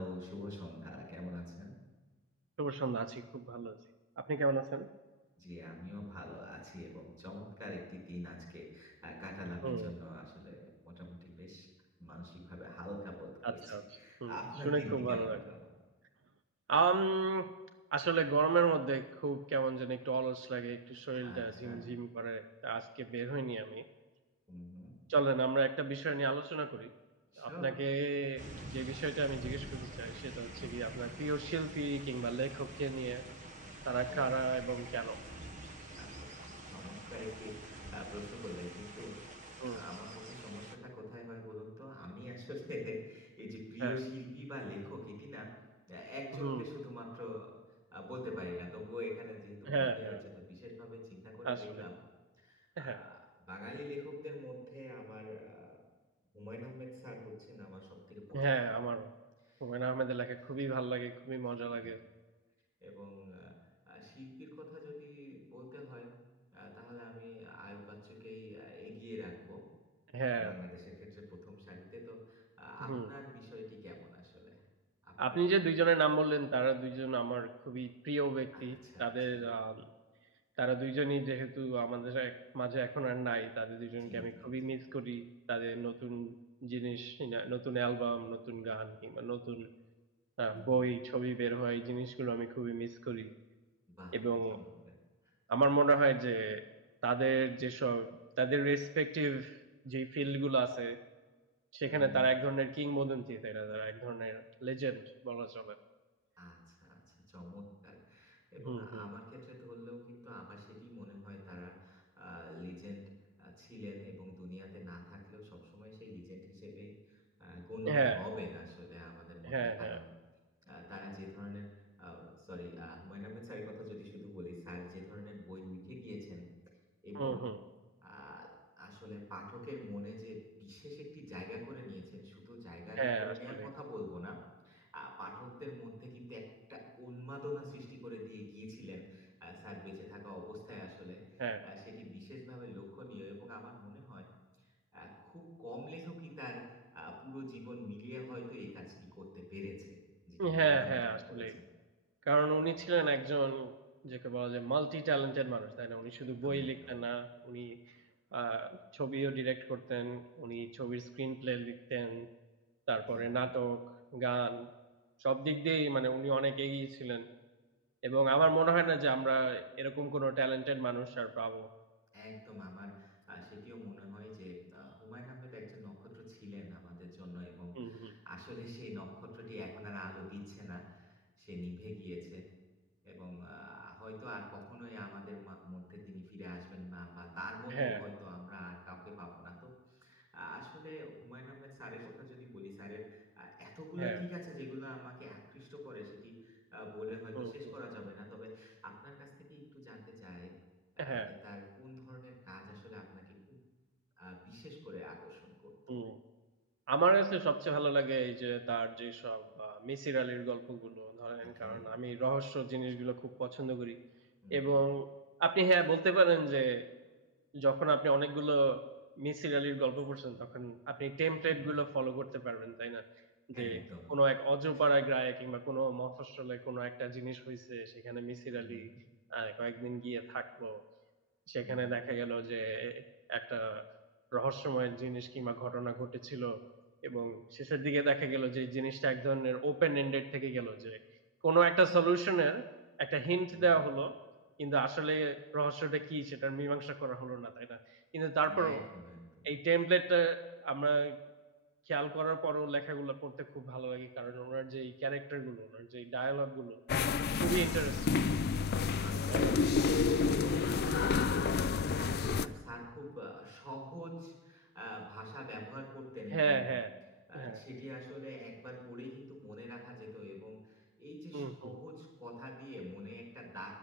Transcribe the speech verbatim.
ও শুভ সন্ধ্যা। কেমন আছেন? শুভ সন্ধ্যা। আছি, খুব ভালো আছি। আপনি কেমন আছেন? জি, আমিও ভালো আছি এবং চমৎকার একটি দিন আজকে আ কাটালাম। হুম। এজন্য আসলে মোটামুটি বেশ মানসিকভাবে হালকা বোধ আচ্ছা, করছি। আচ্ছা। হুম, আপনার শুনে খুব দিনটি ভালো কেমন লাগলো। গেল? আম আসলে গরমের মধ্যে খুব কেমন জানি একটু অলস লাগে, একটু শরীলটা আচ্ছা। ঝিমঝিম করে। তা আজকে বের হইনি আমি। হুম, হুম। চলেন আমরা একটা বিষয় নিয়ে আলোচনা করি। শিওর। আপনাকে যে বিষয়টা আমি জিজ্ঞেস করতে চাই সেটা হচ্ছে গিয়ে আপনার প্রিয় শিল্পী কিংবা লেখককে নিয়ে তারা ও কারা এবং কেন? আচ্ছা, চমৎকার একটি আ প্রশ্ন করলেন। কিন্তু আ হুম, আমার মধ্যে সমস্যাটা কোথায় হয় বলুন তো? আমি আসলে এই যে প্রিয় হ্যাঁ, শিল্পী বা লেখক এটি না আ হুম, একজনকে শুধুমাত্র আ বলতে পারি না। তবুও এখানে যেহেতু হ্যাঁ, বলতে হ্যাঁ, যাচ্ছি তো বিশেষভাবে চিন্তা করে আসলেই। দেখলাম আ হ্যাঁ, বাঙালি লেখকদের মধ্যে আমার আ হুমায়ূন আহমেদ স্যার হচ্ছেন আমার সবথেকে হ্যাঁ, পছন্দের। আমারও। হুমায়ূন আহমেদের লেখা খুবই ভাল লাগে, খুবই মজা জি। লাগে। এবং আ আ শিল্পীর কথা যদি বলতে হয় আ তাহলে আমি আইয়ুব বাচ্চুকেই আ এগিয়ে রাখবো। হ্যাঁ, বাংলাদেশের ক্ষেত্রে প্রথম সারিতে। তো আ হুম। আপনার বিষয়টি কেমন আসলে? আপনার আপনি যে দুই জনের নাম বললেন, তারা দুই জন আমার খুবই প্রিয় ব্যক্তি। আচ্ছা, তাদের আচ্ছা। আম তারা দুই জনই যেহেতু আমাদের এক মাঝে এখন আর নাই, তাদের দুই জি, জনকে আমি জি, খুবই জি। মিস করি। তাদের নতুন জিনিস, না নতুন অ্যালবাম, নতুন গান কিংবা নতুন আ হু, হু। বই, ছবি বের হয়, এই জিনিসগুলো আমি খুবই মিস করি। বাহ! এবং চমৎকার। আমার মনে হয় যে তাদের যেসব তাদের রেসপেক্টিভ যেই ফিল্ড গুলো আছে, সেখানে হুম। তারা এক ধরনের কিংবদন্তি, তাই না? তারা এক ধরনের লেজেন্ড বলা চলে। আচ্ছা, আচ্ছা চমৎকার! এবং হুম, আ হুম। আমার ক্ষেত্রে ধরলেও কিন্তু আমার সেটিই মনে হয় তারা আ লিজেন্ড আ ছিলেন এবং দুনিয়াতে না থাকলেও সবসময় সেই লিজেন্ড হিসেবেই আ গণ্য হ্যাঁ, হবেন আসলে আমাদের মধ্যে। হ্যাঁ, হ্যাঁ। কারণ আ তারা যে ধরনের আ সরি আ হুমায়ূন আহমেদ স্যারের কথা যদি শুধু বলি, স্যার যে ধরনের বই লিখে গিয়েছেন এবং হুম, হুম। আ আসলে পাঠকের মনে যে বিশেষ একটি জায়গা করে নিয়েছেন, শুধু জায়গা হ্যাঁ, করে নেয়ার আসলেই। কথা বলব না। আ পাঠকদের মধ্যে কিন্তু একটা উন্মাদনা সৃষ্টি করে দিয়ে গিয়েছিলেন আ স্যার বেঁচে থাকা অবস্থায় আসলে। হ্যাঁ, আ সেটি বিশেষভাবে লক্ষণীয় এবং আমার মনে হয় আ খুব কম লেখকই তার আ পুরো জীবন মিলিয়ে হয়তো এই কাজটি করতে পেরেছে। যেটি হ্যাঁ, হুমায়ূন আহমেদ হ্যাঁ, স্যার আসলেই। করেছেন। কারণ উনি ছিলেন একজন যাকে বলা যায় মাল্টি ট্যালেন্টেড মানুষ, তাই না? উনি শুধু একদম, বই একদম। লিখতেন না, উনি আ ছবিও ডিরেক্ট করতেন, উনি ছবির স্ক্রিন প্লে লিখতেন, জি, তারপরে নাটক, গান সব দিক দিয়েই মানে উনি অনেক এগিয়ে ছিলেন। এবং আমার মনে হয় না যে আমরা এরকম কোন ট্যালেন্টেড মানুষ আর পাবো। একদম আমার আ সেটিও মনে হয় যে আ হুমায়ূন আহমেদ একজন নক্ষত্র ছিলেন আমাদের জন্য এবং হুম, হুম। আসলে সেই নক্ষত্রটি এখন আর আলো দিচ্ছে না। সে নিভে গিয়েছে। এবং আ হয়তো আর কখনোই আমাদের মা মধ্যে তিনি ফিরে আসবেন না বা তার মতো হ্যাঁ, হয়তো আমরা আর কাউকে পাবো না। তো আ আসলে হুমায়ূন আহমেদ স্যারের কথা যদি বলি, স্যারের আ এতগুলা হ্যাঁ, দিক আছে যেগুলো আমাকে আকৃষ্ট করে সেটি আ বলে হয়তো হুম, শেষ হুম। করা যাবে না। তবে আপনার কাছ থেকে একটু জানতে চাই আ হ্যাঁ, যে তার কোন ধরনের কাজ আসলে আপনাকে খুব আ বিশেষ করে আকর্ষণ করত? হুম। আমার কাছে সবচেয়ে ভালো লাগে এই যে তার যেসব আ মিসির আলির গল্পগুলো ধরেন, ওকে। কারণ আমি রহস্য জিনিসগুলো খুব পছন্দ করি। হুম, হুম। এবং আপনি হ্যাঁ, বলতে পারেন যে যখন আপনি অনেকগুলো মিসির আলির গল্প পড়ছেন তখন আপনি টেমপ্লেট গুলো ফলো করতে পারবেন, তাই না? যে একদম। কোন এক অজপাড়া গ্রায়ে কিংবা কোন মফস্বলে কোন একটা জিনিস হইছে, সেখানে মিসির হুম, আলি হুম। আ কয়েকদিন গিয়ে থাকলো। হুম, সেখানে হুম। দেখা গেল যে এ একটা রহস্যময় জিনিস কিংবা ঘটনা ঘটেছিল এবং শেষের দিকে দেখা গেল যে জিনিসটা এক ধরনের ওপেন এন্ডেড থেকে গেল, যে কোন একটা সলিউশন এর একটা হিন্ট হুম, দেওয়া হুম। হলো। কিন্তু আসলে রহস্যটা কি সেটার মীমাংসা করা হলো না, তাই না? কিন্তু তারপরও একদম, একদম। এই টেমপ্লেটটা আমরা খেয়াল করার পরেও লেখাগুলো পড়তে খুব ভালো লাগে। কারণ উনার যেই ক্যারাক্টার গুলো, উনার যেই ডায়ালগ গুলো খুবই ইন্টারেস্টিং। স্যার খুব আ সহজ আ ভাষা ব্যবহার করতেন এবং হ্যাঁ, হ্যাঁ, আ হ্যাঁ। সেটি আসলে একবার পড়েই কিন্তু মনে রাখা যেত এবং এই যে হুম, হুম। সহজ কথা দিয়ে মনে একটা দাগ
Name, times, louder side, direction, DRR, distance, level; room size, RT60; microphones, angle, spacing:
voice 1, 0.0-1.7 5.4-11.7 12.0-15.7 21.1-21.8 24.5-24.9 27.3-27.7 30.5-30.7 34.0-34.3 36.0-39.2 39.6-45.5 45.9-47.5 47.9-52.0 52.4-55.8 56.3-58.6 59.5-59.7 61.7-61.9 62.8-63.5 63.9-66.1 66.5-69.6 70.4-74.6 75.0-75.4 78.5-79.4 84.0-84.5 90.5-90.8 93.9-94.2 94.5-94.9 101.9-102.3 106.4-113.0 113.4-120.1 120.7-126.5 127.0-127.5 128.0-128.5 128.8-134.4 134.6-136.4 136.7-144.3 144.6-150.0 150.3-151.0 151.3-151.7 156.2-156.9 163.1-163.3 172.1-182.4 183.0-200.5 200.9-203.6 204.2-206.0 211.5-211.8 214.4-214.8 221.2-221.6 223.5-224.1 228.5-229.0 231.6-231.9 243.5-243.8 248.5-249.5 259.0-259.6 259.9-266.8 267.3-273.8, left 1 dB, 20° right, -1 dB, 5.2 m, -47 dB
voice 2, 2.6-3.8 4.3-4.9 9.6-9.9 13.4-13.8 14.2-14.4 14.7-15.4 16.7-17.5 17.9-23.8 25.1-26.9 27.4-33.2 33.8-35.2 39.6-39.8 43.8-44.0 46.4-46.6 49.7-50.2 51.4-51.6 52.8-53.0 58.3-59.1 59.6-62.0 70.1-70.5 72.9-73.1 75.2-79.8 80.6-86.3 86.6-89.7 90.4-93.3 94.1-94.6 95.5-96.6 97.0-99.6 99.8-101.0 101.7-105.8 108.7-109.1 117.9-118.2 119.4-120.0 127.2-127.6 133.0-133.7 141.4-141.6 150.4-151.6 152.3-153.7 154.0-157.8 158.3-162.3 162.9-163.8 164.1-164.7 165.2-167.3 168.0-171.7 177.8-178.1 187.7-188.0 194.0-194.2 197.4-197.5 201.0-201.3 205.9-206.2 206.9-214.0 214.5-215.1 215.4-216.9 217.5-218.9 219.2-223.0 223.6-223.8 224.1-228.9 229.3-230.8 231.5-233.0 233.3-233.9 234.3-236.6 237.0-241.0 241.4-242.7 243.0-244.1 244.6-248.8 249.4-251.2 251.9-256.8 257.4-258.1 259.3-259.5 260.9-261.0 266.3-266.9 267.3-267.6 271.3-271.7, right 4 dB, 70° right, 10 dB, 0.5 m, -33 dB
Rain Sound and Rainforest, 28.4-40.8, right 1 dB, 40° right, 1.1 m, -48 dB
sound 1, 256.9-262.5, left 5 dB, 50° left, 0.4 m, -30 dB
11.5 x 7.8 x 7.9 m, 1.2 s
head